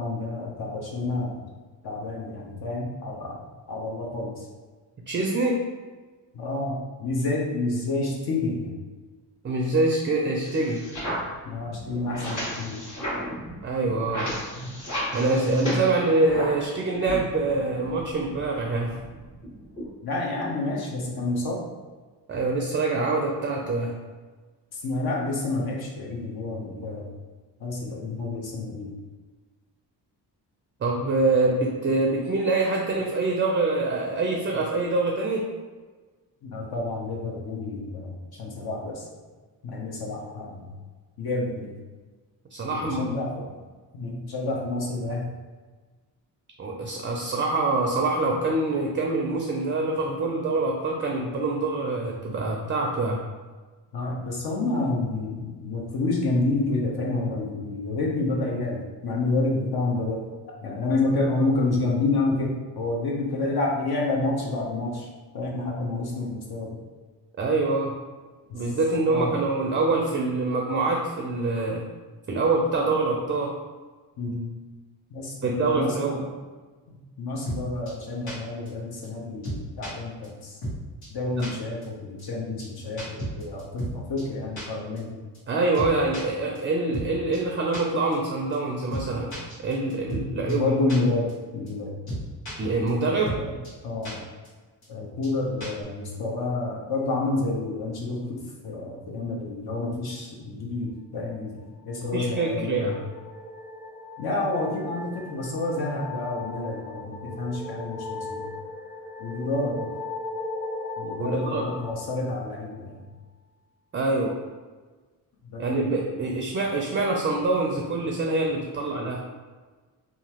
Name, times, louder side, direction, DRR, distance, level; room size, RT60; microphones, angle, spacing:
voice 1, 0.0-1.4 1.8-4.4 6.3-8.8 11.4-12.8 14.6-14.7 15.2-15.8 20.0-21.6 24.7-27.1 27.6-28.9 36.4-39.1 39.6-40.7 41.2-41.7 42.6-43.6 43.9-45.2 53.9-60.2 60.6-65.1 65.3-66.8 68.5-68.7 69.1-69.4 74.2-74.5 75.1-76.2 76.9-80.6 81.1-85.2 90.5-91.9 93.0-93.6 93.8-94.2 94.9-98.4 98.6-102.9 104.2-108.5 109.2-109.9 111.0-113.0 115.4-116.0 116.2-116.3, left 2 dB, 60° left, -2 dB, 0.8 m, -29 dB
voice 2, 5.1-5.6 9.4-10.8 13.6-14.3 15.1-19.0 22.3-24.0 30.8-35.5 42.5-43.1 46.6-53.2 67.4-67.9 68.5-71.8 72.3-73.5 75.4-76.2 81.4-81.5 85.5-89.3 89.6-90.6 92.6-93.3 102.1-103.0 111.2-111.7 113.9-114.3 115.6-119.2, right 3 dB, 30° right, 0 dB, 0.4 m, -25 dB
sound 1, 10.4-16.7 17.0-19.9, equal, 45° left, 1.4 m, -35 dB
sound 2, 77.5-77.6 77.9-78.0 78.3-78.4 78.7-78.8 79.0-79.1 79.4-79.9 80.2-80.3 80.6-80.8 81.0-81.1 81.4-81.5 81.8-81.9 82.2-82.3 82.6-82.7 83.0-83.9 84.2-84.3 84.6-84.7 85.0-85.1 85.3-85.4 85.7-86.2 86.5-86.6 86.9-87.1 87.3-87.4 87.7-87.8 88.1-88.2 88.5-88.6 88.9-89.0 89.3-90.2 90.5-90.6 90.9-91.0 91.3-91.4 91.7-91.8 92.1-92.5 92.9-93.0 93.2-93.4 93.6-93.7 94.0-94.1 94.4-94.5 94.8-94.9 95.2-95.3 95.6-95.8, right 1 dB, 80° left, 1.4 m, -33 dB
sound 3, 101.7-113.2, left 3 dB, 20° left, 0.7 m, -38 dB
2.9 x 2.4 x 2.9 m, 1.3 s
cardioid pair, 65°, 43 cm